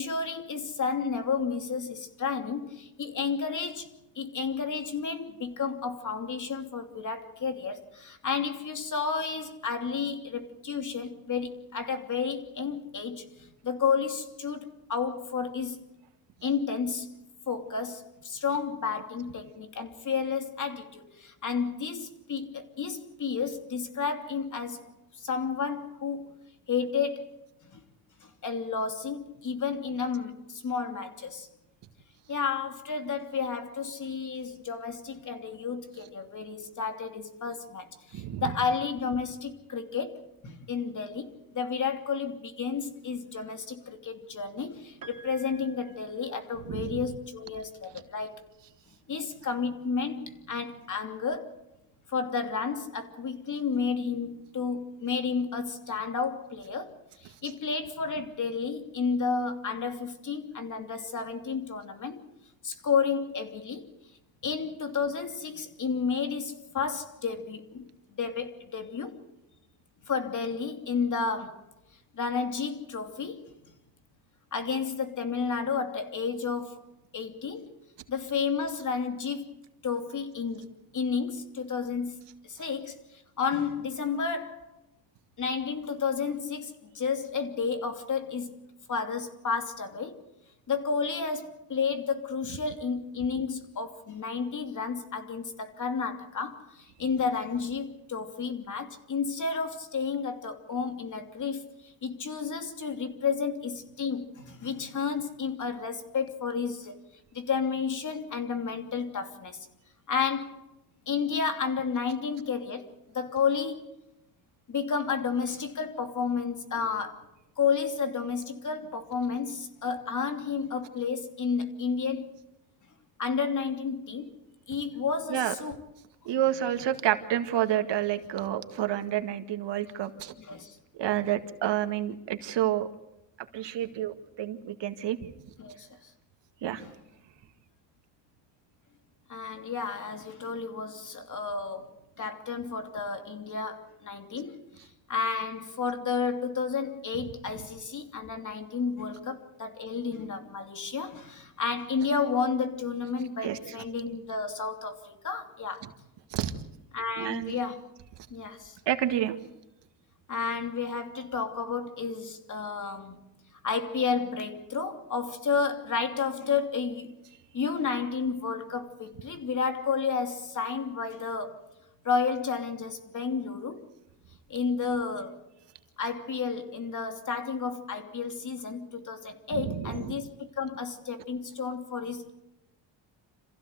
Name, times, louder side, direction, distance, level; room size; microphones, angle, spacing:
voice 1, 0.0-3.9 4.1-15.8 16.4-17.1 17.5-24.9 25.1-26.2 26.7-27.4 27.7-27.8 28.2-31.5 32.3-48.4 49.1-51.6 52.1-62.2 62.6-63.9 64.4-69.2 70.0-71.7 72.1-73.5 74.5-76.8 77.1-77.7 78.1-79.5 79.8-80.7 80.9-82.2 82.4-84.7 85.4-88.5 88.9-90.2 90.7-107.0 107.3-109.7 110.1-110.6 111.1-113.9 114.7-117.3 117.6-122.3 123.2-124.3 124.7-125.8 130.4-130.8 135.6-136.1 136.8-136.9 139.3-141.9 142.2-155.9 156.9-157.9 158.3-158.8 160.3-163.2 163.6-167.1 167.5-171.6 172.0-173.9 174.5-175.4 176.0-182.3, left 5 dB, 40° left, 2.9 m, -31 dB
voice 2, 38.1-38.5 46.7-47.0 125.3-125.5 126.3-130.3 131.0-132.9 133.5-135.2 136.6-136.8 153.4-153.6 156.3-156.5 157.2-157.6 158.9-159.4 179.5-180.1, right 11 dB, 60° right, 2.0 m, -29 dB
Piano, 45.0-47.0 48.3-48.4, right 3 dB, 45° right, 2.4 m, -51 dB
27.5 x 15.5 x 8.0 m
cardioid pair, 100°, 47 cm